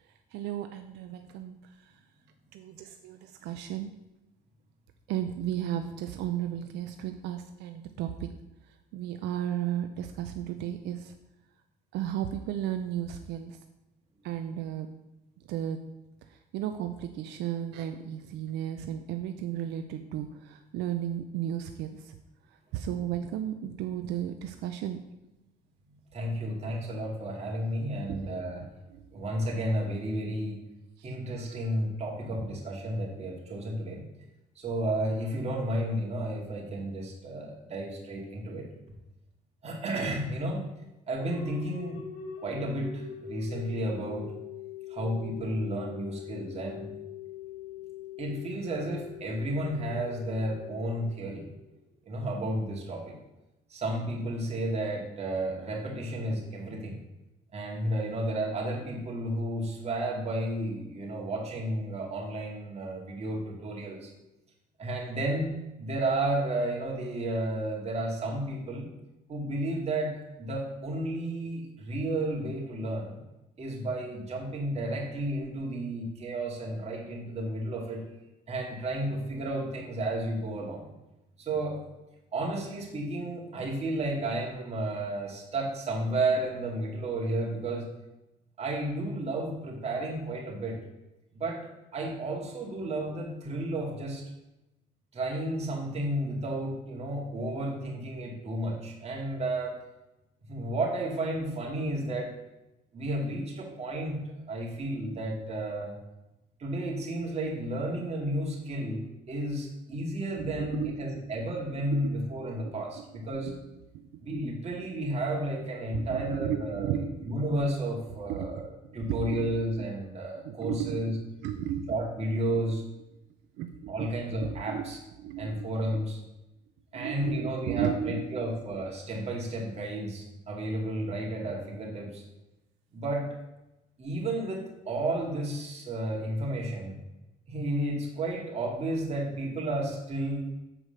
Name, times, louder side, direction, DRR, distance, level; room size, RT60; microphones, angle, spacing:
voice 1, 0.3-1.6 2.5-3.9 5.1-8.3 8.9-11.1 11.9-13.6 14.2-14.9 15.5-15.8 16.3-22.1 22.7-25.0 28.1-29.0 31.0-31.1 110.4-111.3 111.9-113.1 113.4-113.6 113.9-114.1 115.9-117.4 118.3-118.7 119.0-119.5 120.4-121.0 121.4-122.0 123.6-124.1 124.4-124.9 125.2-126.0 126.9-128.4, right 10 dB, 85° right, 7 dB, 0.6 m, -34 dB
voice 2, 26.1-28.6 29.1-30.6 31.0-34.0 34.6-38.7 39.6-40.6 41.1-42.0 42.4-44.3 44.9-46.9 48.2-51.4 52.1-53.2 53.7-57.0 57.5-64.1 64.8-65.5 65.8-68.9 69.3-73.2 73.6-78.0 78.5-80.8 81.4-81.8 82.3-87.9 88.6-90.8 91.3-94.2 95.1-99.8 100.5-102.3 102.9-106.0 106.6-113.5 114.2-116.9 117.2-121.1 121.9-122.8 123.9-125.0 125.4-126.2 126.9-132.2 132.9-133.3 134.0-137.0 137.5-140.4, right 1 dB, 40° right, -1 dB, 2.5 m, -32 dB
sound 1, 41.1-51.8, left 9 dB, 55° left, 1.7 m, -43 dB
7.5 x 4.8 x 6.5 m, 0.94 s
cardioid pair, 110°, 17 cm